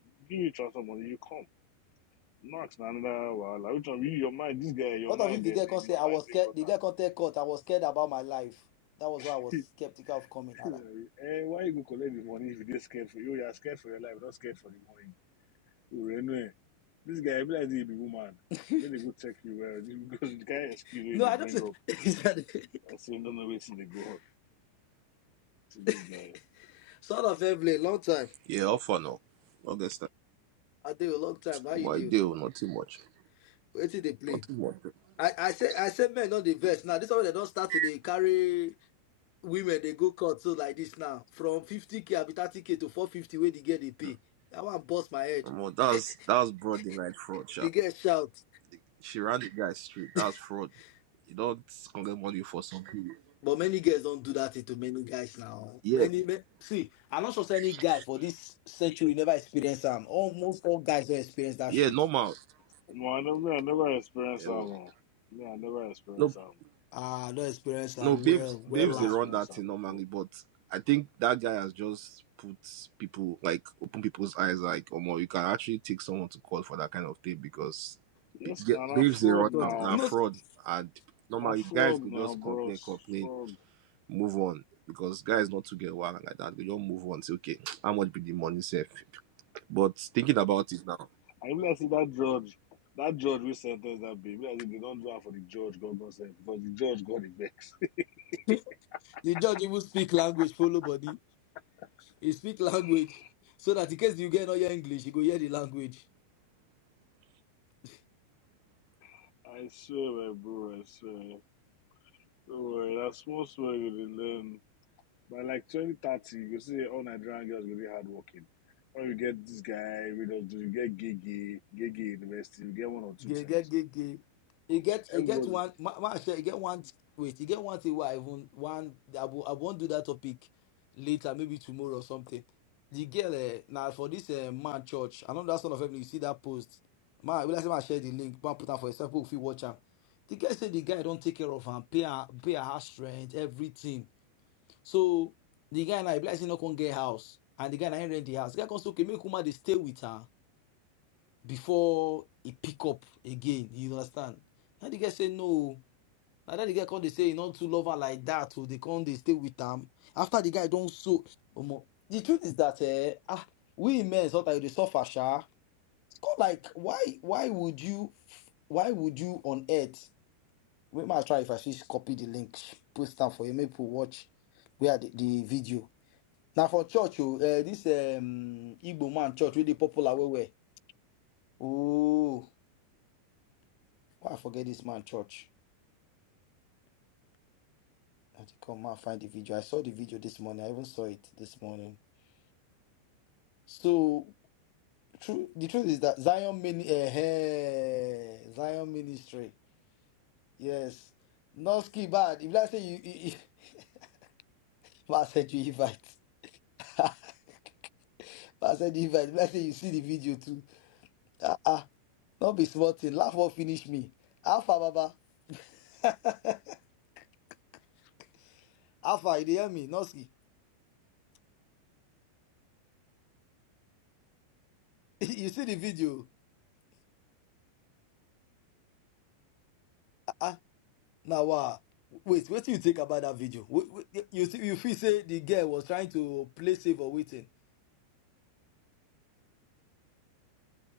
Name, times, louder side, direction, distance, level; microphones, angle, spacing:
voice 1, 0.3-1.5 2.4-6.2 6.6-6.7 9.2-9.7 10.5-15.1 15.9-16.5 17.1-18.4 18.8-21.7 22.9-24.2 25.7-26.3 62.9-64.9 65.3-66.5 68.8-70.0 78.4-80.0 81.4-83.6 91.4-92.5 93.0-98.4 99.1-99.2 101.8-101.9 102.8-103.0 109.0-111.4 112.5-114.6 115.3-118.5 118.9-123.6 125.1-125.6, left 11 dB, 65° left, 2.6 m, -36 dB
voice 2, 5.1-8.6 9.0-9.5 9.8-10.8 18.5-18.9 21.1-22.7 24.0-24.1 25.9-26.2 26.8-28.3 30.8-32.1 33.8-34.4 35.2-38.7 39.4-44.2 44.5-45.5 45.9-46.0 47.6-48.3 50.2-50.4 50.8-50.9 53.4-61.8 66.9-69.1 79.5-80.1 98.5-98.6 99.2-101.2 102.2-103.2 103.6-106.0 107.8-108.0 123.3-124.2 124.7-126.9 127.2-130.4 131.0-132.4 132.9-136.7 137.2-139.8 140.3-144.1 144.9-145.3 145.7-150.3 151.4-153.0 153.2-154.4 154.8-155.8 156.5-159.9 160.2-161.8 162.1-163.5 163.8-165.5 166.2-168.4 168.7-170.1 170.9-174.2 174.8-175.9 176.6-180.5 181.6-182.5 184.2-185.4 188.4-192.0 193.7-194.3 195.2-199.5 200.6-201.0 201.6-203.8 205.1-206.0 206.8-207.3 208.2-210.6 211.4-211.9 212.4-214.1 214.4-215.1 215.5-215.7 216.0-216.8 217.2-217.3 219.0-220.3 225.2-226.3 230.4-230.6 231.3-231.8 232.3-237.5, left 21 dB, 85° left, 2.9 m, -31 dB
voice 3, 28.5-29.2 29.6-30.1 31.7-33.1 34.3-34.8 37.7-37.9 45.5-47.7 49.0-50.7 51.3-53.2 55.8-56.1 57.5-58.0 61.7-62.4 64.4-64.7 66.2-66.3 68.0-70.4 70.7-78.0 78.6-80.3 80.6-80.9 81.3-83.3 84.1-84.6 84.9-89.0 89.7-91.1, right 13 dB, 80° right, 2.5 m, -31 dB
omnidirectional pair, 5.3 m